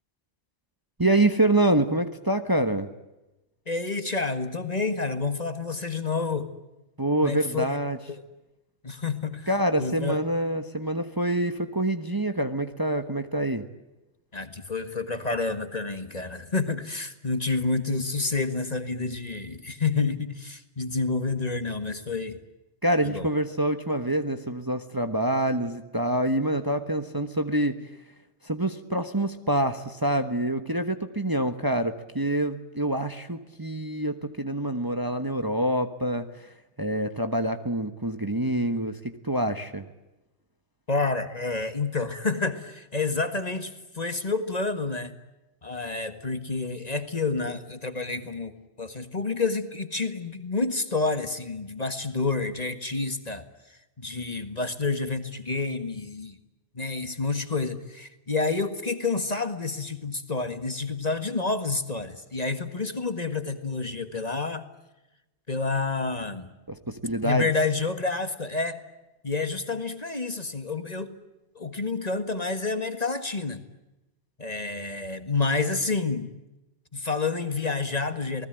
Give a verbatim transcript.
E aí, Fernando, como é que tu tá, cara? E aí, Thiago, tô bem, cara. Vamos falar com você de novo. Pô, Como é é que foi? verdade. Cara, a Pois é. semana, semana foi, foi corridinha, cara. Como é que tá, como é que tá aí? Aqui foi, foi pra caramba também, cara. Não tive muito sossego nessa vida de, de desenvolvedor, não, mas foi, Cara, a foi gente bom. conversou a última vez, né, sobre os nossos trabalhos e tal. E, mano, eu tava pensando sobre, sobre os próximos passos, sabe? Eu queria ver a tua opinião, cara, porque eu, eu acho que eu tô querendo, mano, morar lá na Europa, é, trabalhar com, com os gringos. O que que tu acha? Cara, é, então, é exatamente foi esse meu plano, né? Ah, É, porque é aquilo, né? Eu trabalhei como relações públicas e, e tive muita história, assim, de bastidor, de artista, de bastidor de evento de game, né? Esse monte de coisa. E aí eu fiquei cansado desse tipo de história, desse tipo, eu precisava de novas histórias. E aí foi por isso que eu mudei para tecnologia, pela, pela As possibilidades? liberdade geográfica, é, e é justamente para isso, assim, eu, eu- o que me encanta mais é a América Latina. É, mas, assim, falando em viajar no geral,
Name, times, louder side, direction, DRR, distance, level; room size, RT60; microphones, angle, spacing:
voice 1, 1.0-2.9 7.0-8.0 9.5-13.7 22.8-27.8 28.4-39.8 66.7-67.5, right 1 dB, 20° right, 8 dB, 1.3 m, -26 dB
voice 2, 3.7-6.5 7.2-7.8 8.1-8.2 8.8-9.5 9.8-10.2 14.3-22.4 23.0-23.3 40.9-45.1 45.6-53.4 54.0-56.4 56.7-64.7 65.5-66.5 67.2-68.8 69.2-71.2 71.6-73.6 74.4-76.3 76.9-78.5, left 3 dB, 35° left, 9 dB, 1.8 m, -29 dB
28.0 x 20.0 x 9.0 m, 1.0 s
omnidirectional pair, 1.2 m